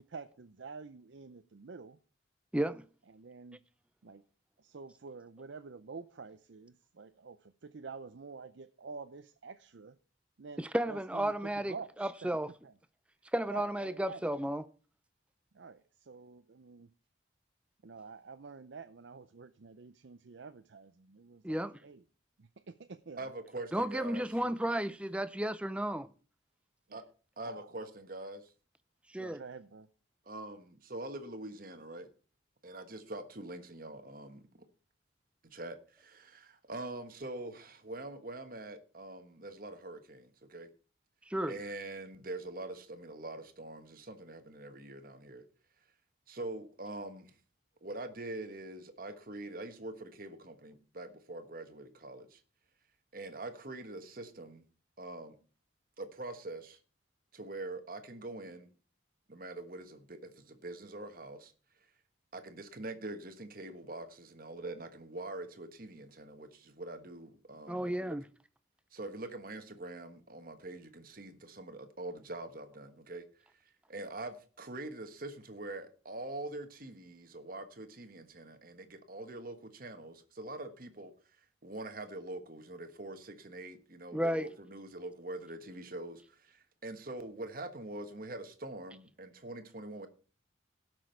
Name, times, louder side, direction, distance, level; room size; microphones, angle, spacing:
voice 1, 0.0-2.0 3.1-3.6 4.0-4.2 4.6-10.0 10.4-11.9 12.2-12.3 12.6-12.7 13.5-14.2 15.5-16.9 17.8-22.0 22.4-23.3 24.3-24.6 26.9-27.1 27.4-27.9 29.2-29.9, right 4 dB, 70° right, 0.6 m, -48 dB
voice 2, 2.5-2.8 10.6-11.7 12.0-12.5 13.3-14.6 21.4-21.8 23.7-26.1 29.1-29.4 41.3-41.5 67.7-68.2 84.1-84.5, right 1 dB, 5° right, 0.4 m, -33 dB
voice 3, 23.2-24.2 26.9-27.0 27.4-28.5 30.2-32.1 32.6-34.4 35.4-40.7 41.4-45.4 46.3-47.3 47.8-52.4 53.1-54.6 55.0-55.4 56.0-56.8 57.3-58.7 59.3-61.5 62.3-68.2 68.9-73.3 73.9-81.1 81.4-90.1, right 2 dB, 50° right, 1.4 m, -44 dB
17.5 x 6.2 x 4.5 m
head